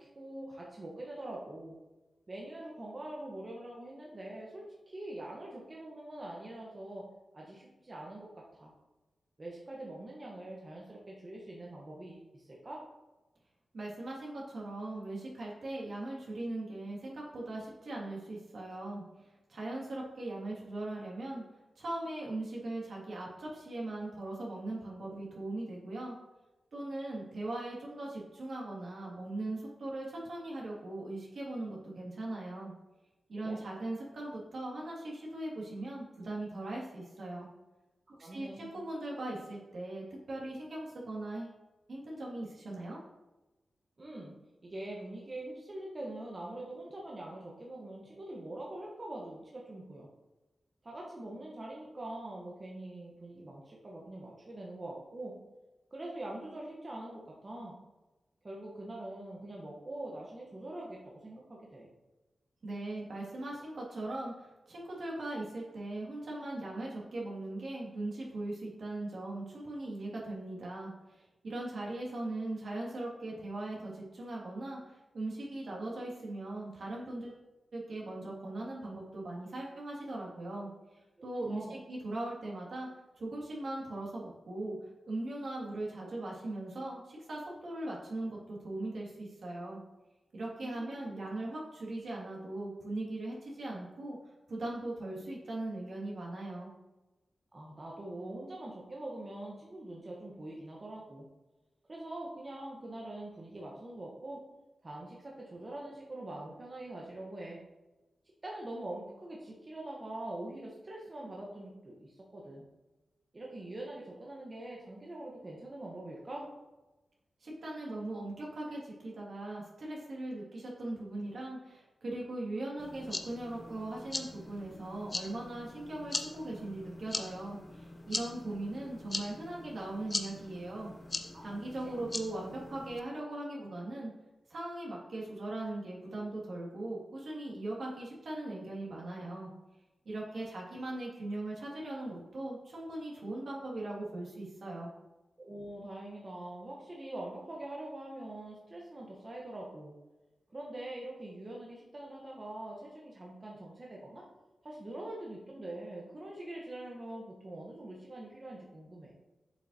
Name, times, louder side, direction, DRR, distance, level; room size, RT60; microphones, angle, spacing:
voice 1, 0.0-1.7 2.3-7.0 7.3-8.7 9.4-12.8 33.4-33.6 38.2-38.7 44.0-44.3 44.6-50.1 50.8-55.3 55.9-57.7 58.4-61.9 81.3-81.7 90.6-91.1 97.5-101.3 101.9-104.4 104.8-107.6 108.4-112.6 113.3-116.4 131.3-131.5 131.8-132.1 145.4-149.9 150.5-154.2 154.6-159.1, right 1 dB, 30° right, -3 dB, 0.9 m, -44 dB
voice 2, 13.7-19.0 19.5-21.4 21.8-26.2 26.7-32.7 33.3-37.5 38.2-41.6 41.9-43.0 62.6-77.4 77.7-80.7 81.2-82.9 83.2-84.8 85.1-89.8 90.3-94.2 94.5-96.7 117.4-130.9 131.4-134.1 134.5-139.5 140.1-144.9, right 2 dB, 60° right, -4 dB, 1.9 m, -39 dB
sound 1, 122.8-133.0, left 2 dB, 25° left, 0.5 m, -41 dB
7.5 x 5.6 x 2.7 m, 1.1 s
wide cardioid pair, 165°, 0 cm